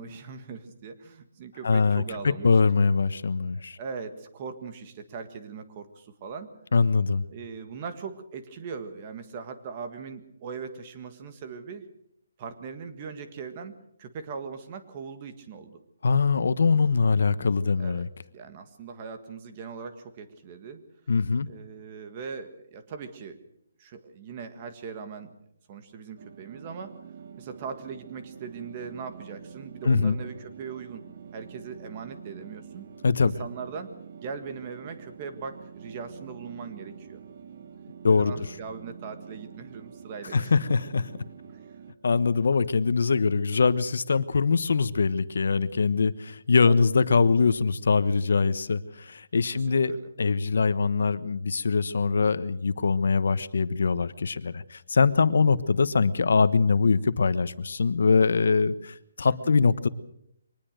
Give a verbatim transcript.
Uyuyamıyoruz diye. Bizim köpek Ha, çok köpek ağlamış. bağırmaya başlamış. Evet, korkmuş, işte, terk edilme korkusu falan. Anladım. Eee, bunlar çok etkiliyor. Yani, mesela hatta abimin o eve taşınmasının sebebi partnerinin bir önceki evden köpek havlamasından kovulduğu için oldu. A! O da onunla alakalı Evet, demek. yani, aslında hayatımızı genel olarak çok etkiledi. Hı hı. Eee, ve ya, tabii ki şu yine her şeye rağmen sonuçta bizim köpeğimiz ama mesela tatile gitmek istediğinde ne yapacaksın? Bir de Hı hı. onların evi köpeğe uygun. Herkese emanet de edemiyorsun. E, tabii. İnsanlardan "Gel benim evime, köpeğe bak." ricasında bulunman gerekiyor. O yüzden artık Doğrudur. abimle tatile gitmiyorum, sırayla gidiyorum. Anladım ama kendinize göre güzel bir sistem kurmuşsunuz belli ki. Yani kendi Tabii, yağınızda kavruluyorsunuz tabiri caizse. E, kesinlikle şimdi öyle. evcil hayvanlar bir süre sonra yük olmaya başlayabiliyorlar kişilere. Sen tam o noktada sanki abinle bu yükü paylaşmışsın ve, eee, Hı tatlı hı. bir nokta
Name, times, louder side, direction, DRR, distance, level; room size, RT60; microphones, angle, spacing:
voice 1, 0.0-2.6 3.8-6.5 7.3-11.9 12.4-15.8 17.8-18.0 18.3-20.8 21.5-23.4 23.8-25.4 25.7-26.9 27.4-31.0 31.3-32.9 33.2-37.2 38.1-40.5 41.5-41.6 46.6-46.9 49.5-50.1 59.2-59.5, right 5 dB, 25° right, 8 dB, 1.7 m, -40 dB
voice 2, 1.6-3.8 6.7-7.3 16.0-18.1 21.1-21.5 29.8-30.2 33.0-33.3 38.0-38.3 40.3-41.1 42.0-59.9, left 4 dB, 65° left, 14 dB, 1.2 m, -23 dB
sound 1, 26.2-41.9, right 7 dB, 40° right, 1.2 m, -46 dB
24.0 x 19.5 x 6.6 m, 0.73 s
hypercardioid pair, 175°, 0 cm